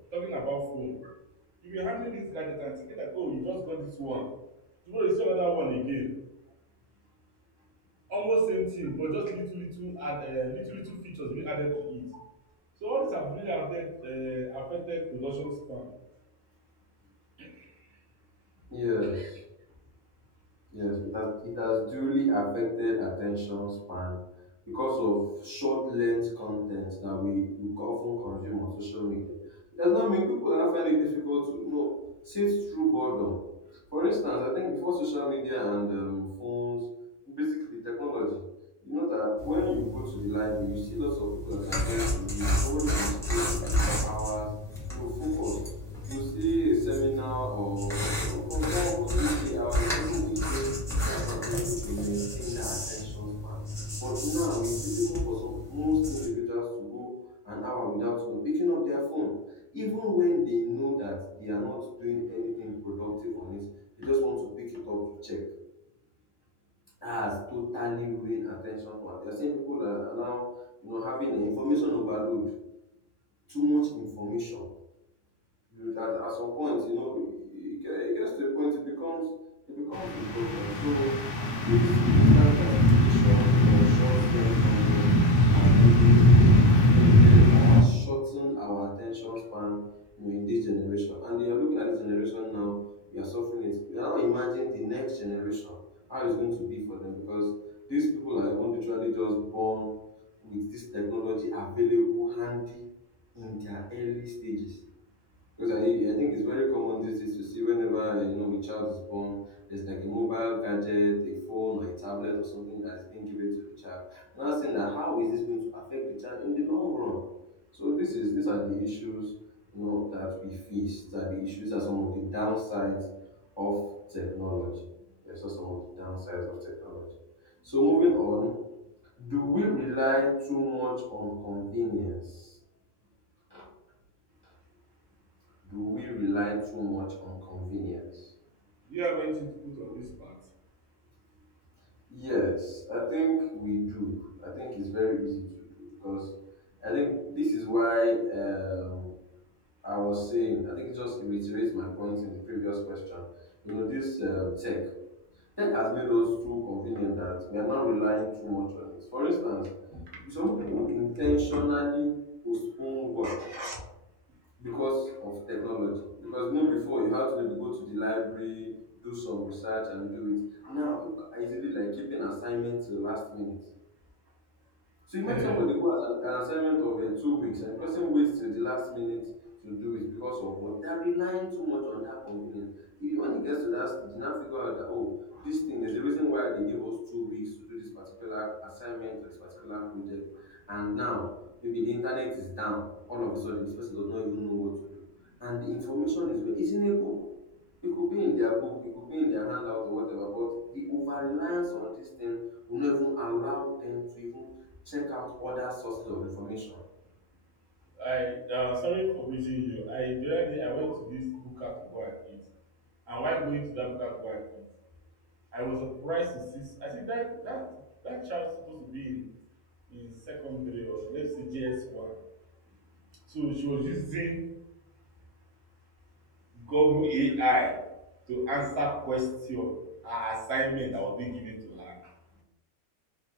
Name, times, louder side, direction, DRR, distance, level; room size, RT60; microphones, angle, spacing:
voice 1, 0.1-0.9 1.6-4.2 4.9-6.1 8.1-12.1 12.8-15.9 17.4-17.5 138.9-140.3 161.5-161.6 163.2-163.8 175.3-175.6 208.0-212.4 213.1-214.4 215.5-217.6 218.0-219.2 219.9-222.1 223.3-224.5 226.6-227.8 228.3-229.7 230.0-231.9, right 1 dB, 75° right, -2 dB, 1.3 m, -31 dB
voice 2, 18.7-19.4 20.7-24.2 24.7-29.4 29.7-31.9 32.2-33.4 33.7-36.9 37.3-38.4 38.8-44.5 44.9-45.6 46.1-50.7 51.0-53.6 54.0-57.2 57.4-59.4 59.7-63.6 64.0-65.4 67.0-70.5 70.8-72.5 73.5-74.7 75.7-79.3 79.7-81.1 81.5-85.2 85.5-86.3 86.6-89.8 90.2-92.8 93.1-95.8 96.1-97.5 97.9-99.9 100.4-102.9 103.3-104.8 105.6-109.4 109.7-117.2 117.8-119.3 119.7-123.1 123.6-124.8 125.2-127.1 127.6-128.6 129.2-132.6 133.5-133.6 135.6-138.3 139.9-140.0 142.1-145.4 145.7-146.3 146.8-149.1 149.8-153.2 153.6-154.9 155.6-159.7 160.2-162.1 162.4-163.3 164.6-168.7 169.0-173.5 175.1-179.3 179.6-182.7 183.0-191.3 191.6-194.7 195.4-197.2 197.8-202.4 202.7-204.5 204.8-206.8, left 1 dB, 20° left, -6 dB, 1.1 m, -31 dB
sound 1, 39.4-56.3, left 1 dB, 5° left, 0.7 m, -32 dB
sound 2, 80.0-87.8, left 1 dB, 75° left, 0.9 m, -19 dB
3.5 x 2.6 x 2.9 m, 0.88 s
omnidirectional pair, 1.3 m